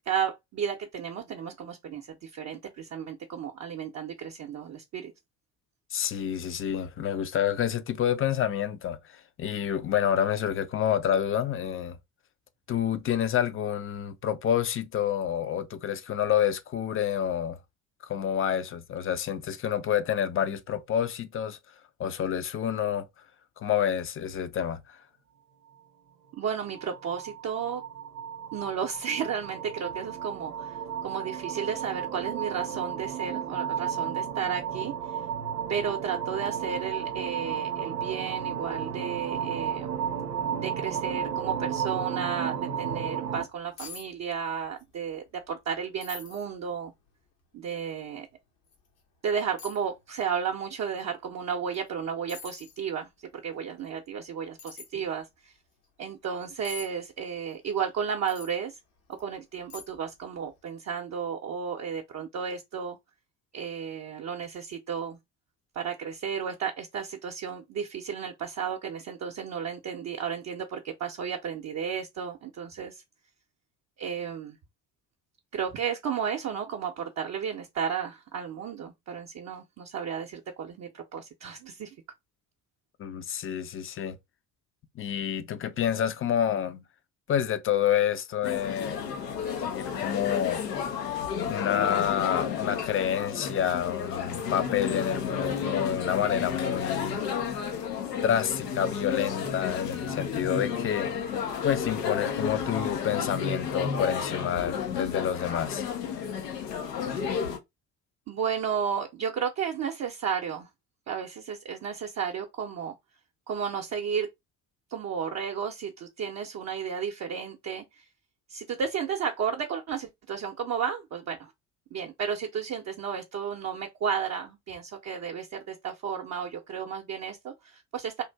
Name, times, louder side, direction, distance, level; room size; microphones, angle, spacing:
voice 1, 0.1-5.1 26.4-27.8 28.5-35.2 35.7-39.9 40.6-46.9 47.5-48.3 49.2-53.1 53.4-55.5 56.0-58.8 59.2-63.0 63.5-65.2 65.7-73.0 74.0-74.6 75.5-82.0 108.3-110.7 111.1-112.9 113.5-114.3 114.9-118.0 118.5-121.5 121.9-128.2, right 7 dB, 35° right, 0.6 m, -33 dB
voice 2, 5.9-9.0 9.4-12.0 12.7-17.6 18.1-21.6 22.0-23.1 23.6-24.8 83.0-84.2 85.0-86.8 87.3-89.1 89.7-90.6 91.5-97.2 98.2-101.1 101.6-105.9, left 9 dB, 30° left, 0.5 m, -28 dB
sound 1, 26.5-43.4, right 8 dB, 80° right, 0.6 m, -33 dB
sound 2, 43.8-44.1 44.3-44.9 45.3-45.4 46.0-46.4 47.1-47.2 48.7-48.8 49.6-49.9 51.7-51.9 52.3-52.8 54.6-54.9 56.6-56.9 58.3-58.6 59.1-59.2 59.7-60.1 60.4-60.5, left 6 dB, 70° left, 1.1 m, -44 dB
sound 3, 88.4-107.6, left 7 dB, 85° left, 0.7 m, -32 dB
3.3 x 2.5 x 3.3 m
figure-of-eight pair, 50°, 48 cm